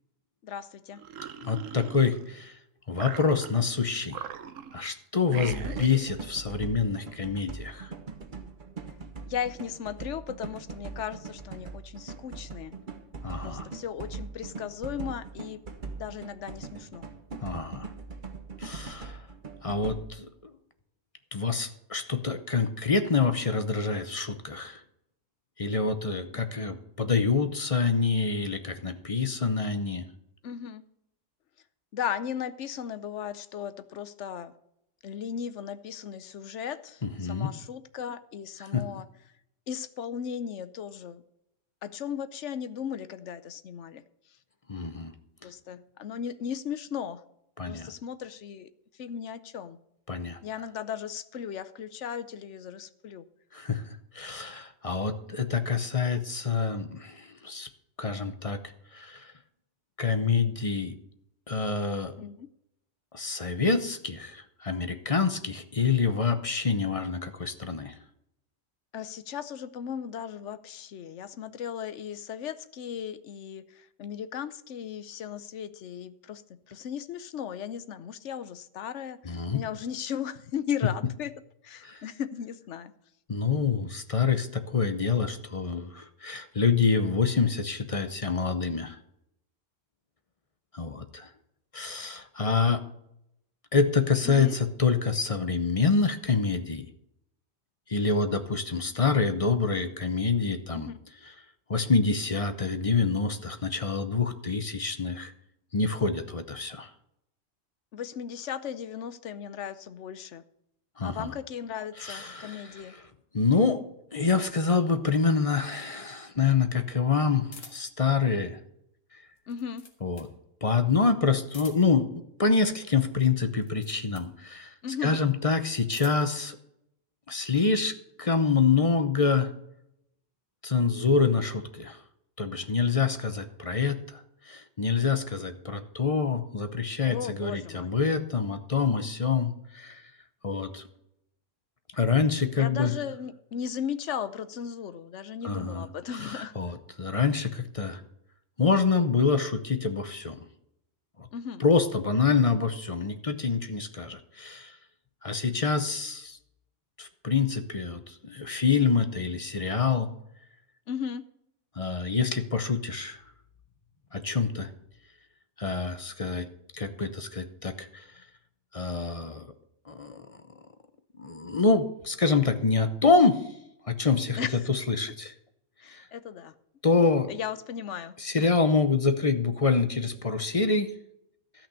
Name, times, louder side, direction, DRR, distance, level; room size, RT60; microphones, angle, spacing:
voice 1, 0.4-1.0 5.3-5.7 9.2-12.7 13.4-15.6 16.0-17.0 30.4-30.8 31.9-34.5 35.0-39.1 39.7-41.2 41.8-44.0 45.4-47.2 47.6-48.7 49.0-49.8 50.4-53.2 62.2-62.5 68.9-81.3 81.6-82.9 94.3-94.6 100.7-101.0 107.9-110.4 111.0-112.9 119.5-119.8 124.8-125.2 137.0-137.9 142.5-146.5 151.3-151.6 160.9-161.2 174.3-174.7 175.8-176.5 177.3-178.5, left 8 dB, 70° left, 14 dB, 1.0 m, -36 dB
sound 1, 0.9-2.5 2.9-3.7 4.1-4.9 5.3-6.2, right 8 dB, 85° right, 1.2 m, -41 dB
voice 2, 1.4-2.5 2.9-4.2 4.7-7.9 13.2-13.7 17.4-17.9 18.6-19.2 19.6-20.3 21.3-24.8 25.6-30.1 37.0-37.5 38.7-38.8 44.7-45.1 47.6-47.9 50.1-50.4 53.5-53.8 54.1-57.7 58.0-58.6 58.9-59.3 60.0-61.0 61.5-62.1 63.1-67.9 79.2-79.6 81.8-82.0 83.3-89.0 90.7-91.3 91.7-92.8 93.7-96.8 97.9-100.9 101.7-105.3 105.7-106.9 111.0-111.3 112.0-112.9 113.3-113.8 114.1-118.6 120.0-120.3 120.6-124.7 125.0-126.6 127.3-127.9 128.2-129.5 130.6-132.0 132.4-140.0 140.4-140.8 141.9-142.9 145.4-145.9 146.1-148.0 148.6-150.5 151.2-151.3 151.6-154.8 155.2-156.4 157.0-160.1 161.8-163.2 164.1-164.7 165.6-166.5 166.7-168.0 168.7-169.4 169.9-170.3 171.2-173.4 173.9-175.3 175.9-176.0 176.8-177.3 178.2-180.9, left 5 dB, 35° left, 10 dB, 0.7 m, -26 dB
sound 2, 5.4-20.1, right 4 dB, 40° right, 1.2 m, -41 dB
sound 3, 117.5-118.0 119.3-120.4 121.4-122.1 123.5-124.3 125.6-126.4, left 4 dB, 90° left, 2.0 m, -49 dB
13.0 x 5.9 x 6.8 m, 0.79 s
omnidirectional pair, 1.3 m